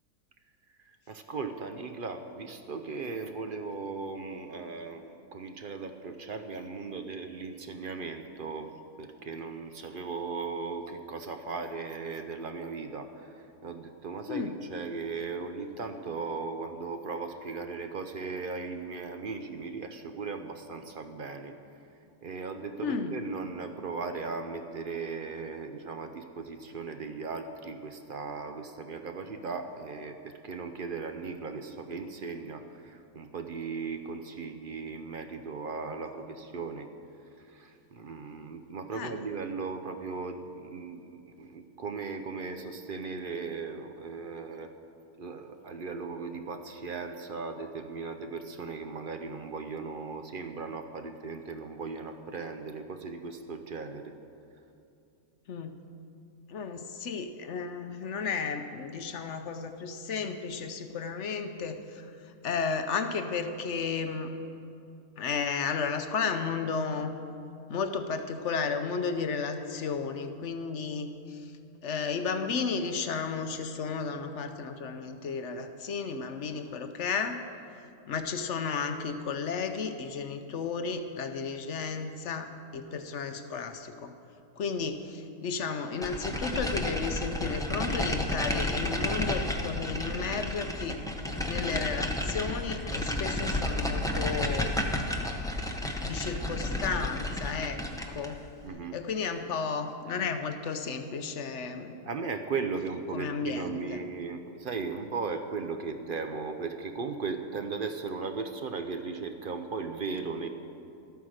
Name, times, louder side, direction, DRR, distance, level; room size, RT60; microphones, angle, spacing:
voice 1, 0.9-8.7 9.0-21.6 22.2-36.9 37.5-44.7 45.2-54.1 98.6-99.0 102.0-110.5, right 4 dB, 55° right, 7 dB, 0.6 m, -37 dB
voice 2, 22.8-23.1 38.9-39.1 55.5-55.8 56.5-64.3 65.2-67.1 67.7-71.5 71.8-77.4 78.1-84.1 84.6-91.0 91.4-94.8 96.0-97.8 98.1-98.4 98.9-102.0 103.1-104.0, left 5 dB, 60° left, 7 dB, 0.9 m, -33 dB
sound 1, 86.0-98.4, left 1 dB, 5° left, 0.5 m, -32 dB
13.0 x 9.4 x 6.4 m, 2.6 s
omnidirectional pair, 1.6 m